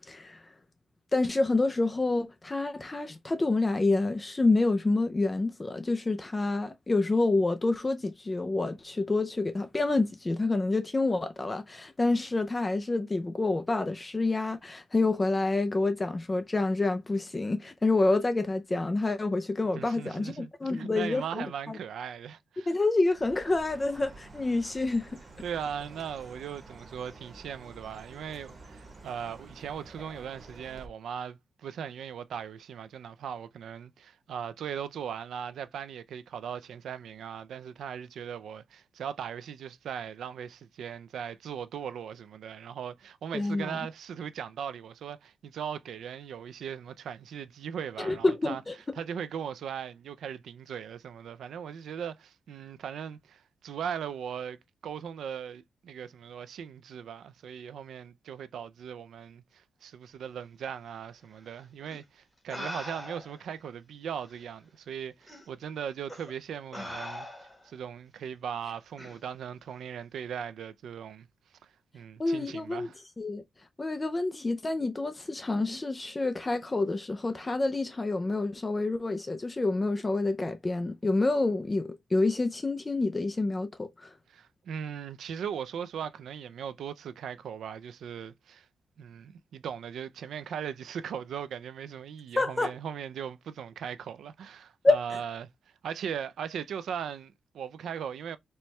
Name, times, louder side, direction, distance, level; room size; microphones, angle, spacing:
voice 1, 0.1-0.5 1.1-21.8 22.7-25.1 43.3-43.8 48.0-48.8 72.2-72.9 73.2-73.4 73.8-84.1 92.4-92.7 94.8-95.0, left 2 dB, 20° left, 0.4 m, -28 dB
voice 2, 19.7-22.7 25.4-48.6 49.0-67.3 67.6-71.3 71.9-73.0 84.3-88.7 89.0-95.5 95.8-98.4, right 8 dB, 85° right, 0.3 m, -39 dB
Chirp tweet, 23.1-30.9, right 3 dB, 35° right, 0.9 m, -50 dB
sound 1, 61.9-62.0 62.5-63.4 64.3-64.4 65.3-65.4 66.1-66.3 66.7-67.7 69.0-69.2, left 1 dB, ahead, 1.1 m, -40 dB
4.2 x 2.2 x 3.1 m
wide cardioid pair, 155°, 0 cm